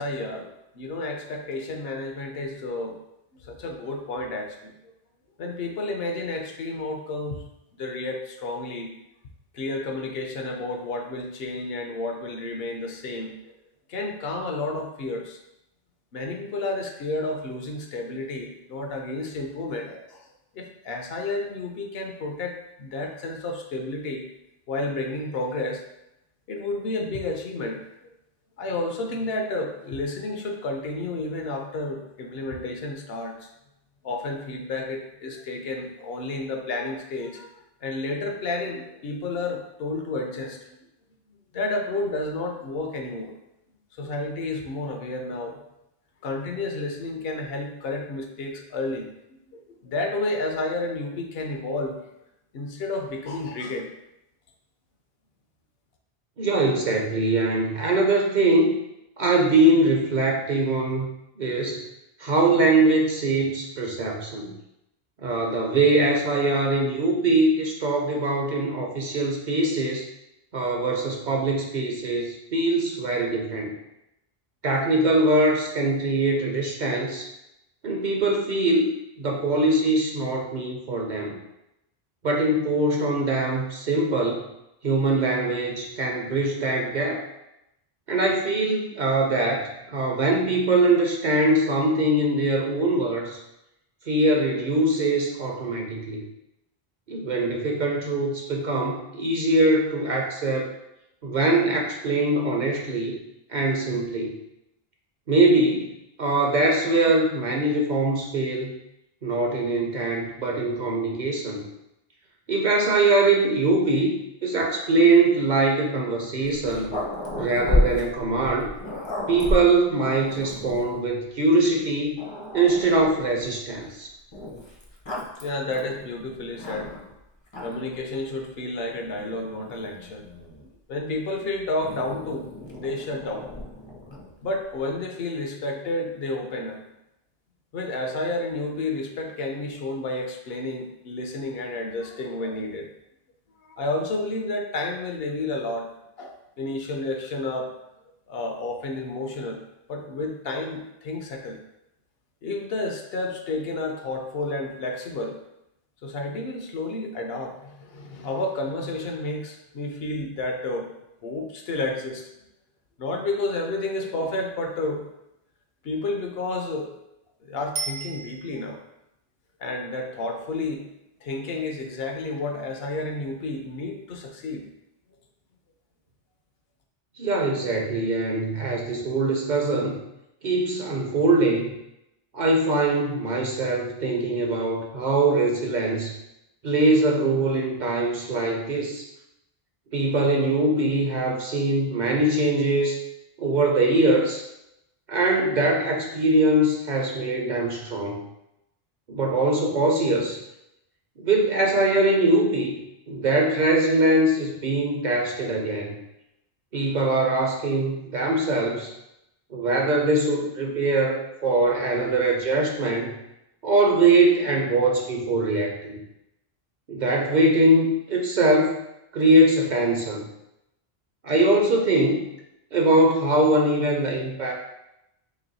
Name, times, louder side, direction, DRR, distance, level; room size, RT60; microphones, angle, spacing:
voice 1, 0.0-3.0 3.4-4.7 5.4-7.4 7.8-8.9 9.5-13.5 13.9-15.4 16.1-20.3 20.5-24.3 24.7-25.8 26.5-27.8 28.6-33.5 34.0-40.9 41.5-43.3 44.0-45.6 46.2-49.1 49.5-52.0 52.5-53.9 125.4-126.9 127.6-130.2 130.9-133.5 134.4-136.8 137.7-142.9 143.7-147.7 148.3-149.6 149.9-151.6 152.4-155.4 156.0-160.9 161.2-162.3 163.0-165.1 165.8-166.9 167.4-168.8 169.6-170.8 171.2-174.6, left 2 dB, 75° left, 3 dB, 0.8 m, -31 dB
voice 2, 56.4-58.7 59.2-61.1 61.4-61.8 62.2-64.5 65.2-70.0 70.5-73.7 74.6-77.3 77.8-78.9 79.2-81.4 82.2-84.4 84.8-87.2 88.1-93.4 94.1-96.2 97.1-100.7 101.2-103.1 103.5-104.3 105.3-105.9 106.2-108.7 109.2-111.6 112.5-114.2 114.4-116.9 117.4-118.7 119.3-122.2 122.5-124.1 177.2-180.0 180.4-181.7 182.3-186.1 186.6-189.0 189.9-193.0 193.4-194.4 195.1-198.2 199.1-200.4 201.2-202.7 203.1-206.0 206.7-208.9 209.5-213.1 213.6-216.0 216.9-218.8 219.1-220.2 221.2-222.3 222.7-224.5, right 2 dB, 55° right, 0 dB, 0.7 m, -22 dB
Growling, 116.4-121.0 121.7-121.8 122.2-123.2 124.3-127.1 127.5-128.0 128.9-130.7 131.8-134.3, left 1 dB, 35° left, 0.5 m, -31 dB
Bicycle bell, 167.8-168.9 177.9-178.0, right 4 dB, 85° right, 0.9 m, -34 dB
3.1 x 2.9 x 3.9 m, 0.86 s
omnidirectional pair, 1.0 m